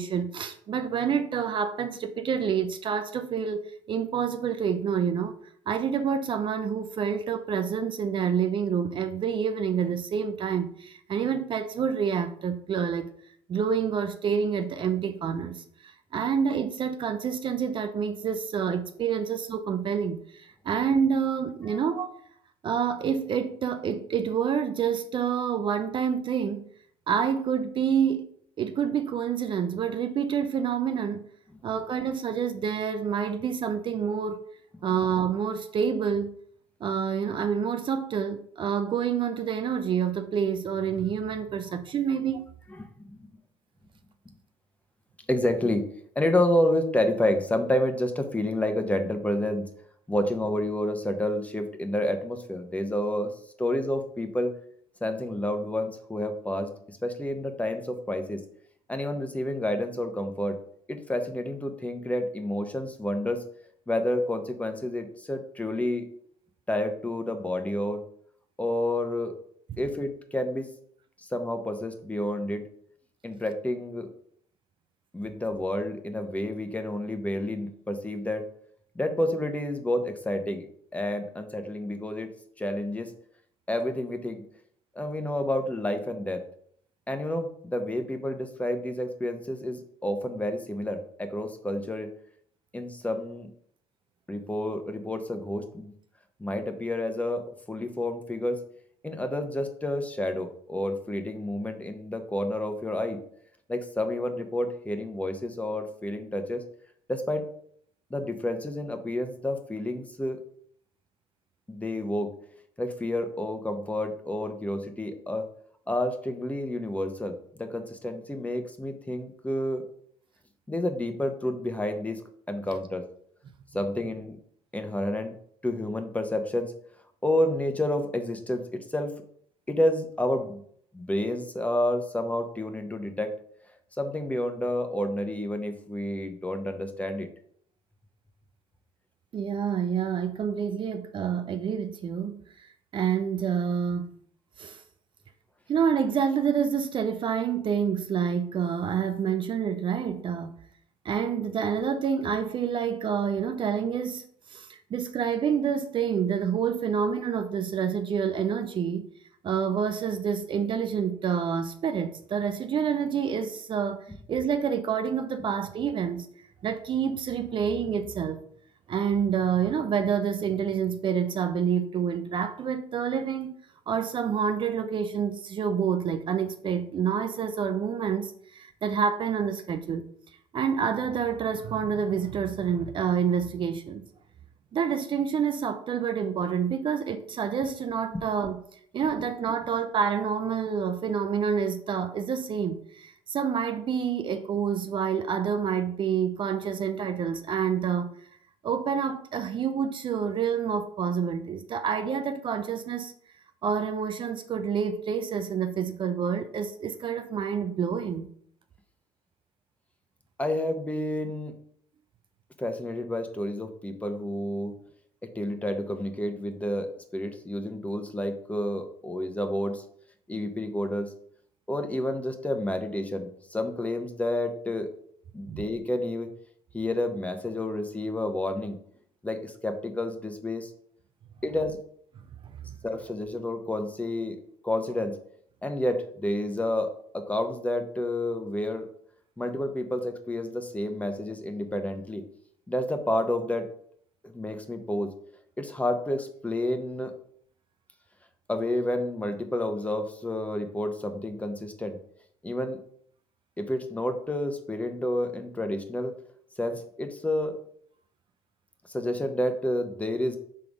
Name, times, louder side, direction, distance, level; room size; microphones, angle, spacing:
voice 1, 0.0-3.6 3.9-5.3 5.7-13.1 13.5-22.2 22.6-26.7 27.1-28.2 28.6-31.2 31.6-34.4 34.8-36.3 36.8-42.5 139.3-144.1 144.6-144.8 145.7-150.6 151.0-159.1 159.4-168.4 168.9-173.6 173.9-180.1 180.5-184.0 184.7-198.1 198.6-203.1 203.6-208.3 225.5-225.6, right 7 dB, 45° right, 0.5 m, -28 dB
voice 2, 42.8-43.2 45.3-45.9 46.1-49.7 50.1-53.3 53.6-54.5 55.0-58.4 58.9-60.6 60.9-63.4 63.9-66.1 66.7-68.0 68.6-69.3 69.8-70.7 71.3-72.6 73.2-74.1 75.1-78.5 78.9-80.7 80.9-83.1 83.7-84.4 84.9-86.4 87.1-92.1 92.7-93.5 94.3-95.9 96.4-98.6 99.0-103.2 103.7-106.6 107.1-107.5 108.1-110.4 111.7-112.3 112.8-115.4 115.9-119.8 120.7-122.2 122.5-123.0 123.7-124.4 124.7-125.3 125.6-126.7 127.2-129.2 129.7-130.6 130.9-133.3 134.0-137.3 188.1-188.2 210.4-211.5 212.6-214.7 215.2-219.8 220.3-221.1 221.7-224.9 225.3-226.3 226.7-228.8 229.2-230.7 231.4-231.8 232.8-234.4 234.6-235.2 235.6-238.9 239.4-242.3 242.7-243.7 244.2-245.1 245.6-247.1 248.5-252.0 252.4-252.8 253.6-256.1 256.6-257.6 258.9-260.4, left 1 dB, 10° left, 1.1 m, -29 dB
5.3 x 3.8 x 4.8 m
hypercardioid pair, 65°, 12 cm